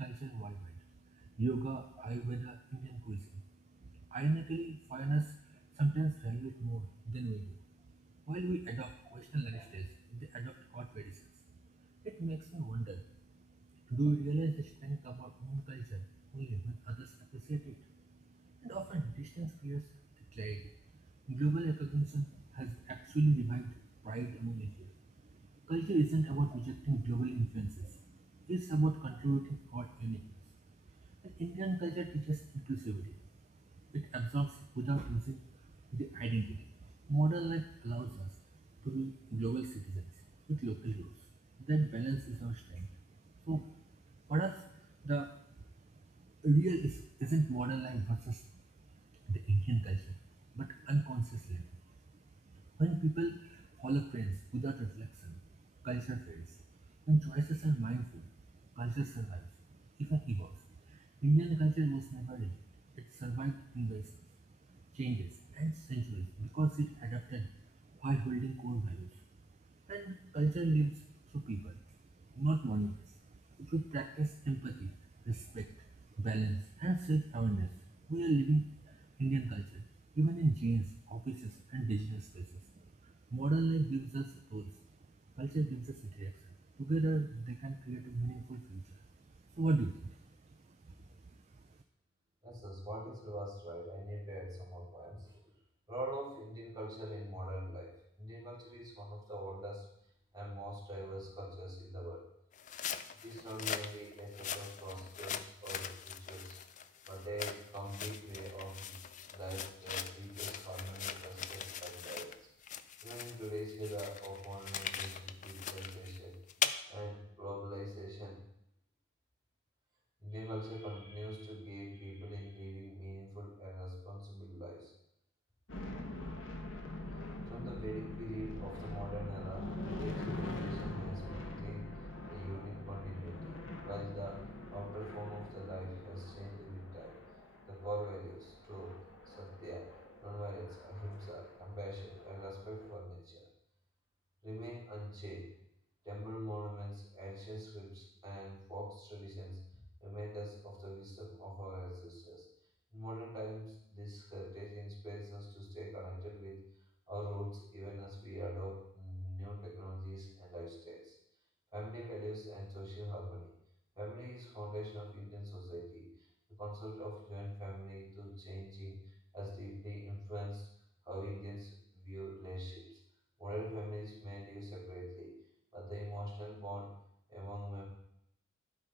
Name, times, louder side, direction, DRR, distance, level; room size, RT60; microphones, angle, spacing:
voice 1, 0.0-11.3 11.7-19.9 20.3-20.7 21.3-24.9 25.2-33.2 33.8-41.3 41.6-43.0 43.2-43.9 44.3-45.9 46.2-48.6 49.1-50.2 50.5-52.0 52.5-55.4 55.8-56.8 57.1-58.3 58.8-62.6 62.9-64.3 64.7-67.6 67.9-69.2 69.9-72.0 72.3-79.9 80.1-84.8 85.4-89.1 89.5-91.6, right 2 dB, 35° right, 7 dB, 0.4 m, -36 dB
voice 2, 92.4-95.4 95.9-99.8 100.3-102.2 103.2-106.6 107.1-109.0 109.3-112.5 113.0-116.3 116.9-118.4 120.2-124.9 127.1-137.2 137.7-139.0 139.3-139.9 140.2-143.5 144.4-145.6 146.0-149.6 150.0-152.5 152.9-156.6 157.1-161.2 161.7-163.5 164.0-166.3 166.6-170.7 171.0-173.0 173.4-175.4 175.7-176.9 177.3-177.9, equal, 20° right, -5 dB, 2.9 m, -44 dB
sound 1, 102.5-112.4 112.6-116.7, left 8 dB, 40° left, 0.4 m, -41 dB
sound 2, 125.7-142.9, left 1 dB, 85° left, 1.2 m, -45 dB
12.5 x 5.1 x 4.5 m, 0.75 s
head